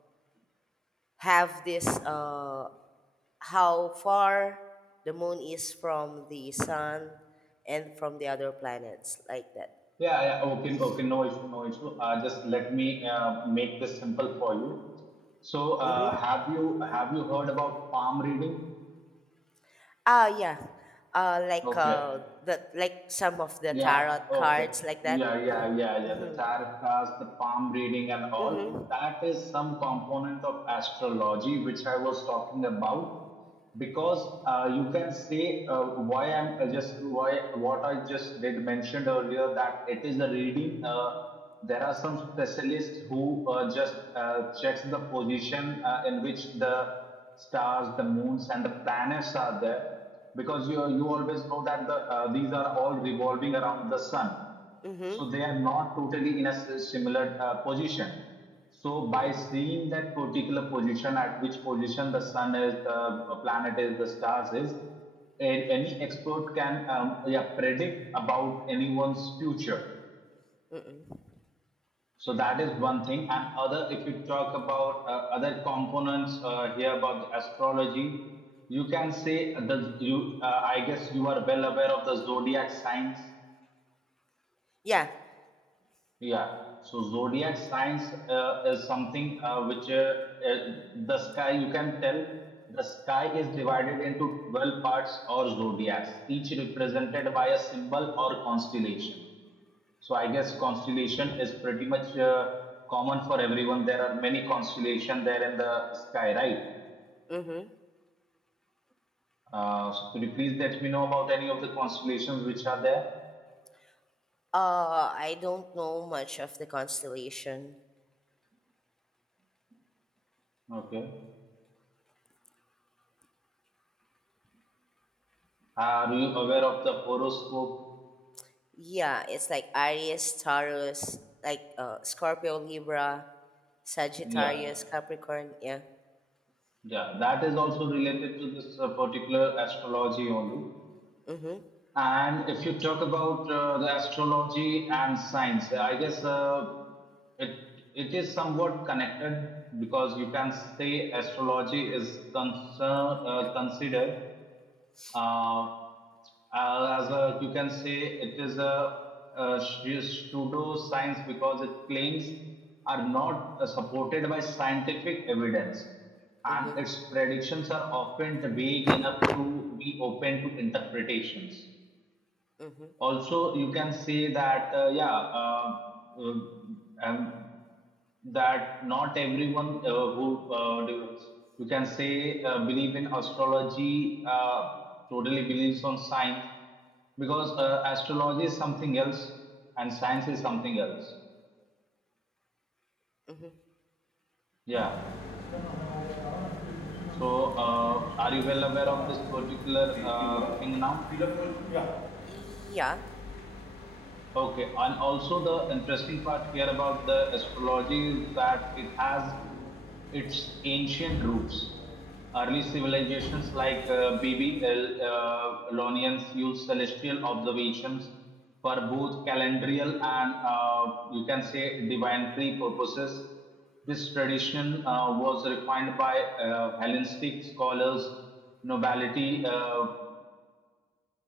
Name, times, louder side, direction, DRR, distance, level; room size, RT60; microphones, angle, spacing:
voice 1, 1.2-2.7 3.4-4.6 5.1-7.2 7.7-9.7 15.8-16.2 20.1-20.7 21.1-25.2 25.5-25.7 26.0-26.4 28.4-28.8 54.8-55.2 59.2-59.3 70.7-71.2 84.8-85.1 101.3-101.4 107.3-107.7 114.5-117.7 128.8-131.2 131.4-133.2 133.9-135.8 141.3-141.6 155.0-155.2 166.5-166.8 168.9-169.4 172.6-172.9 193.3-193.5 202.3-203.0, left 1 dB, 5° left, 14 dB, 0.5 m, -31 dB
voice 2, 10.0-14.7 15.4-18.6 21.6-22.0 23.7-24.0 24.3-24.5 25.0-27.1 27.4-28.6 28.9-33.0 33.7-41.1 41.6-46.9 47.5-49.8 50.3-54.4 55.1-58.1 58.8-64.7 65.4-69.8 72.2-78.1 78.7-83.3 86.2-86.5 86.8-92.2 92.7-99.2 100.0-102.5 102.9-106.6 109.5-113.0 120.7-121.1 125.8-127.7 134.2-134.5 136.8-140.6 141.9-146.7 147.4-147.5 147.9-149.5 149.7-154.1 155.1-155.7 156.5-158.9 159.3-162.3 162.9-165.8 166.4-171.7 173.0-175.8 176.1-177.5 178.2-181.3 181.6-184.7 185.1-186.4 187.2-189.3 189.8-191.1 194.7-194.9 197.2-201.1 204.3-209.3 210.1-211.7 212.3-218.1 218.6-223.2 223.9-228.1 228.6-230.0, right 1 dB, 20° right, -2 dB, 1.3 m, -30 dB
sound 1, 194.7-214.7, left 2 dB, 70° left, 1.6 m, -39 dB
10.5 x 4.5 x 5.2 m, 1.5 s
hypercardioid pair, 40°, 17 cm